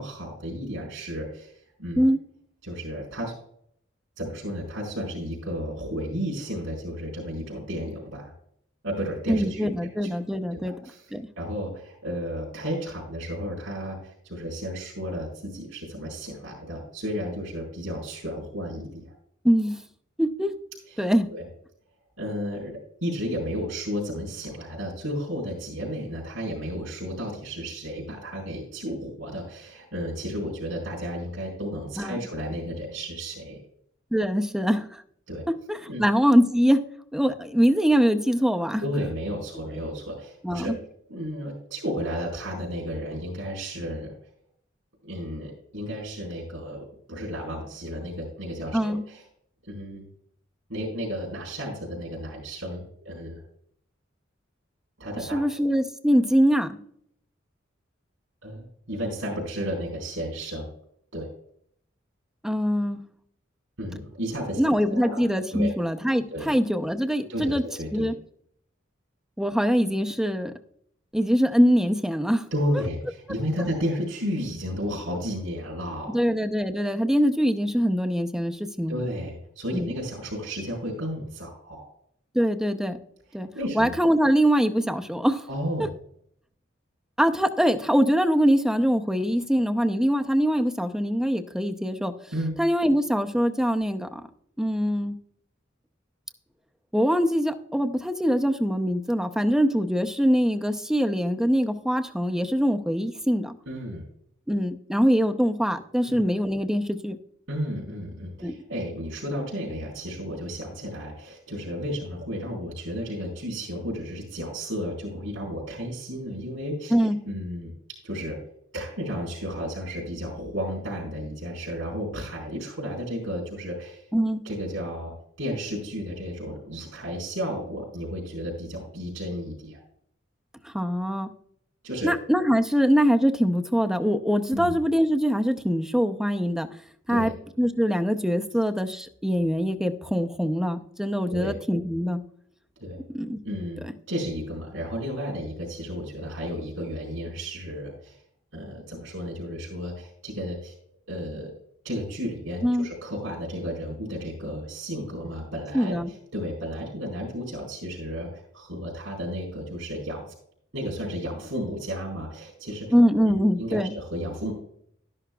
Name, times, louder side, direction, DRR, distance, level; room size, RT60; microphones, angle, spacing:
voice 1, 0.0-2.0 2.6-3.3 4.2-8.3 8.8-9.7 10.0-10.1 10.5-19.1 20.9-21.5 22.2-33.6 35.3-35.4 35.9-36.0 38.8-40.7 41.1-44.2 45.0-49.2 49.6-50.1 50.7-53.4 55.0-55.4 58.4-60.7 61.1-61.3 63.8-64.6 64.9-65.7 66.3-66.5 67.3-68.1 72.5-76.2 78.9-81.9 83.5-83.9 85.5-85.9 92.3-92.6 103.7-104.1 106.0-106.2 107.5-118.4 118.7-124.1 124.4-129.8 131.8-132.1 134.5-134.7 137.1-137.3 141.3-141.5 142.8-143.0 143.4-148.2 148.5-150.7 151.1-151.5 151.8-160.3 160.7-162.9 163.2-164.5, equal, 85° right, -4 dB, 4.2 m, -33 dB
voice 2, 9.3-10.7 11.1-11.3 19.4-19.8 20.2-20.5 21.0-21.3 32.0-32.2 34.1-35.0 35.5-36.8 37.1-38.8 40.4-40.7 48.7-49.0 55.3-56.8 62.4-63.0 64.6-67.6 67.9-68.1 69.4-70.5 71.1-72.4 76.1-79.0 79.7-79.9 82.3-83.0 83.3-83.5 83.7-85.5 87.2-92.1 92.6-94.2 94.6-95.2 96.9-103.5 104.5-107.2 108.4-108.6 116.9-117.2 124.1-124.4 130.6-131.3 132.0-136.7 137.1-137.3 137.6-142.2 143.1-143.4 152.6-152.9 155.7-156.1 162.9-163.9, equal, 5° right, 7 dB, 0.6 m, -23 dB
12.0 x 11.0 x 2.3 m, 0.66 s
head